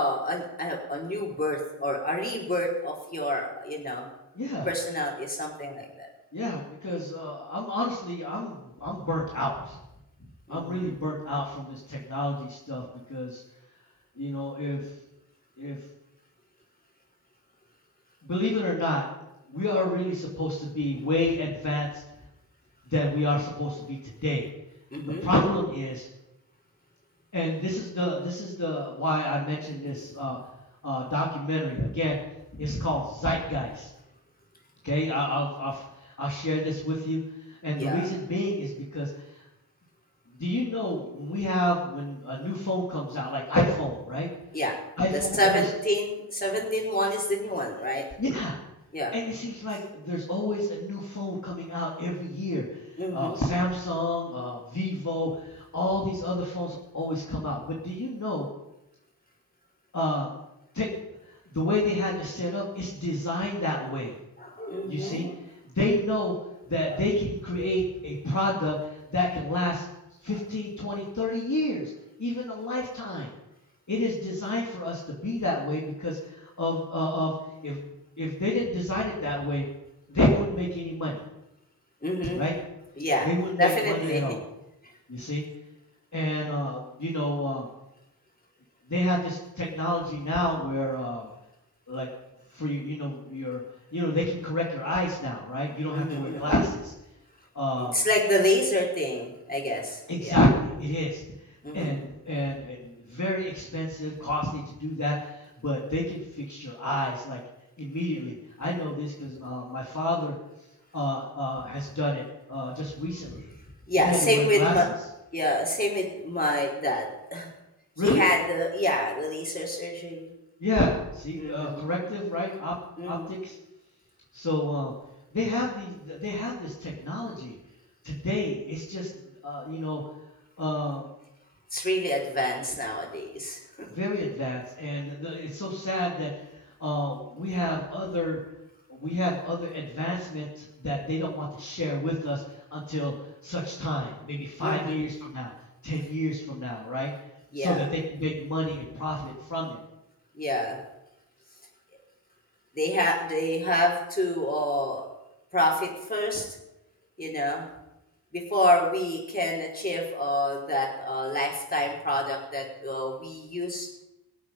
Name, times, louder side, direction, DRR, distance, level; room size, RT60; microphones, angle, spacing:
voice 1, 0.0-4.1 4.6-6.1 10.5-11.0 24.9-25.3 37.7-38.1 44.5-44.7 45.1-48.1 48.9-49.1 53.0-53.4 64.4-65.3 82.0-82.4 83.0-83.3 83.6-84.2 95.9-96.4 97.8-100.3 101.6-101.9 113.9-114.9 115.3-117.5 118.0-120.3 121.4-121.8 123.0-123.3 131.7-133.9 144.6-145.1 147.5-147.9 150.3-150.8 152.7-155.0 155.5-156.5 157.2-157.6 158.3-163.9, left 1 dB, 20° left, -1 dB, 4.6 m, -27 dB
voice 2, 4.3-4.7 6.3-9.8 10.5-12.8 13.1-13.4 14.2-14.8 15.6-15.8 18.3-19.0 19.5-22.0 22.9-24.0 24.2-24.4 25.2-26.1 27.3-30.4 30.8-32.2 32.5-33.9 34.8-35.8 36.2-37.2 37.5-39.1 40.4-44.3 45.0-45.7 48.2-48.6 49.1-58.5 59.9-60.3 60.7-61.0 61.5-64.1 64.9-65.2 65.7-66.3 66.7-69.9 70.2-71.9 72.2-73.3 73.9-77.3 77.6-77.8 78.2-79.6 80.1-81.2 82.3-82.5 83.2-84.4 85.1-85.4 86.1-87.7 88.9-91.3 91.9-92.1 92.5-93.6 93.9-96.9 97.5-98.0 100.1-101.2 101.7-107.4 107.8-110.3 110.9-112.2 112.5-113.4 114.0-114.9 118.0-118.2 120.6-122.7 123.0-123.6 124.3-124.9 125.3-127.6 128.0-129.1 129.4-130.0 130.6-131.0 133.9-138.4 138.9-142.4 142.7-143.1 143.4-145.5 145.8-147.1 147.6-149.8, left 1 dB, 45° left, -3 dB, 2.7 m, -29 dB
24.5 x 8.3 x 5.3 m, 0.88 s
wide cardioid pair, 60°, 39 cm